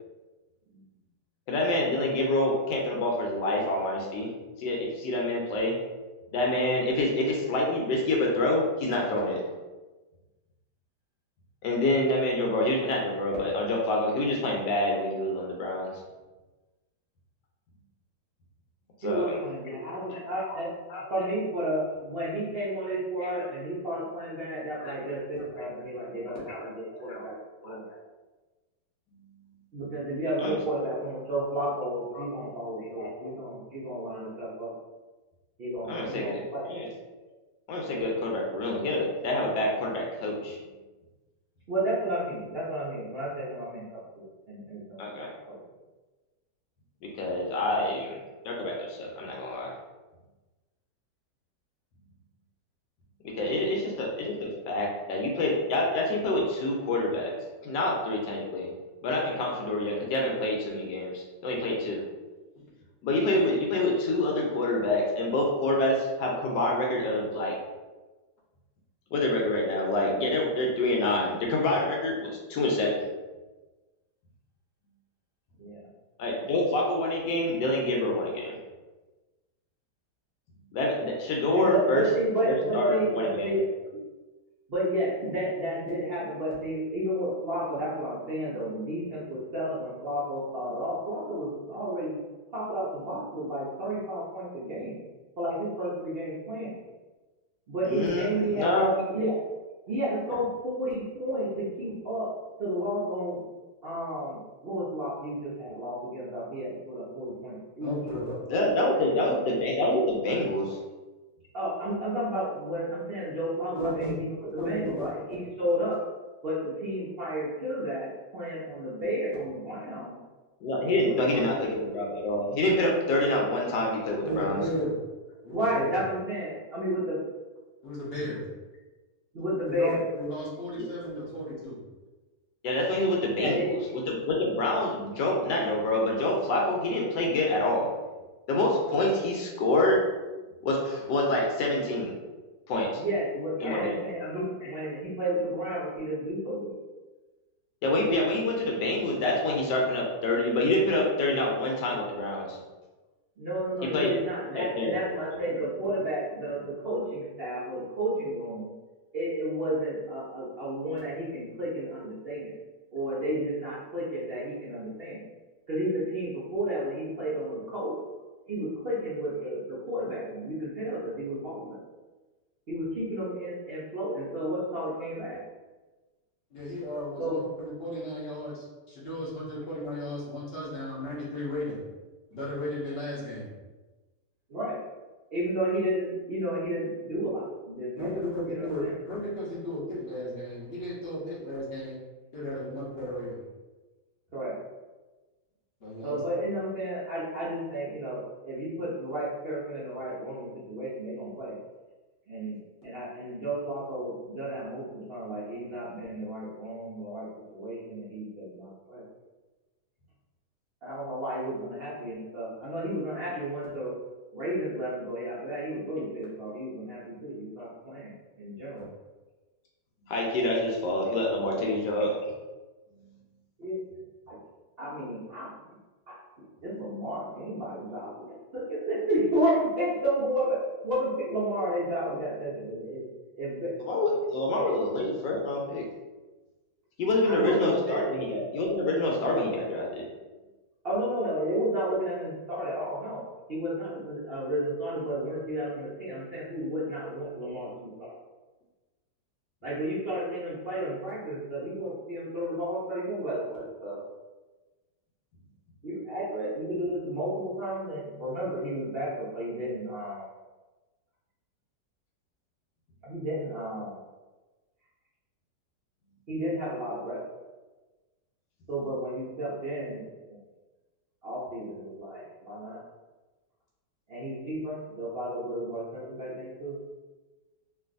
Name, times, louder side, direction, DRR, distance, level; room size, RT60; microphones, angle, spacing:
voice 1, 1.5-4.3 4.6-5.8 6.3-9.4 11.6-16.0 19.0-19.4 19.7-21.3 23.2-23.3 24.8-24.9 25.5-25.6 26.0-27.3 27.6-28.0 30.4-30.6 32.1-32.7 32.9-33.3 35.9-36.9 37.7-40.6 45.0-45.3 47.0-48.2 48.4-49.7 53.2-57.3 57.6-58.7 59.0-62.0 63.0-67.6 69.1-73.0 76.2-78.6 80.7-82.0 82.4-83.6 97.8-99.0 108.5-110.8 120.6-124.6 130.8-130.9 132.6-137.9 138.5-140.0 140.6-142.1 142.7-143.0 143.6-144.7 147.8-152.6 153.8-154.2 154.5-155.2 220.1-222.1 233.9-235.9 237.0-240.1, left 1 dB, 85° left, -1 dB, 1.3 m, -27 dB
voice 2, 19.0-20.7 21.1-27.4 27.6-27.8 29.7-34.7 35.6-36.7 41.7-45.1 45.5-45.6 47.7-47.8 53.4-53.5 75.6-75.9 81.5-83.6 84.7-92.2 92.5-95.0 95.4-96.8 97.7-98.8 99.1-99.4 99.9-102.3 102.6-103.4 103.8-108.6 108.9-109.2 111.5-116.0 116.4-120.2 120.8-121.7 125.5-127.2 129.3-130.0 133.3-133.7 143.0-146.8 153.4-158.7 159.1-162.5 162.9-165.2 165.7-167.9 168.5-171.8 172.7-175.4 177.2-177.4 184.5-184.8 185.3-188.2 188.5-188.9 194.3-194.6 196.0-201.6 202.3-209.0 210.8-214.0 214.3-218.9 223.6-223.8 224.3-224.4 224.8-225.5 226.1-226.2 226.6-228.3 228.5-230.6 230.8-233.0 233.4-233.7 234.5-234.7 237.3-238.1 240.8-243.2 243.5-247.7 248.0-248.1 249.6-254.0 255.8-260.3 263.0-264.0 266.3-267.3 268.7-270.4 271.2-272.8 274.1-276.8, right 1 dB, 60° right, -9 dB, 0.6 m, -32 dB
voice 3, 107.8-108.3 113.7-114.1 114.6-115.1 124.2-124.9 125.4-126.0 127.8-128.4 129.7-131.8 176.5-181.8 182.3-183.5 188.0-192.0 192.3-193.4 195.8-196.2, equal, 45° left, -7 dB, 0.9 m, -34 dB
3.0 x 2.5 x 2.5 m, 1.2 s
omnidirectional pair, 1.9 m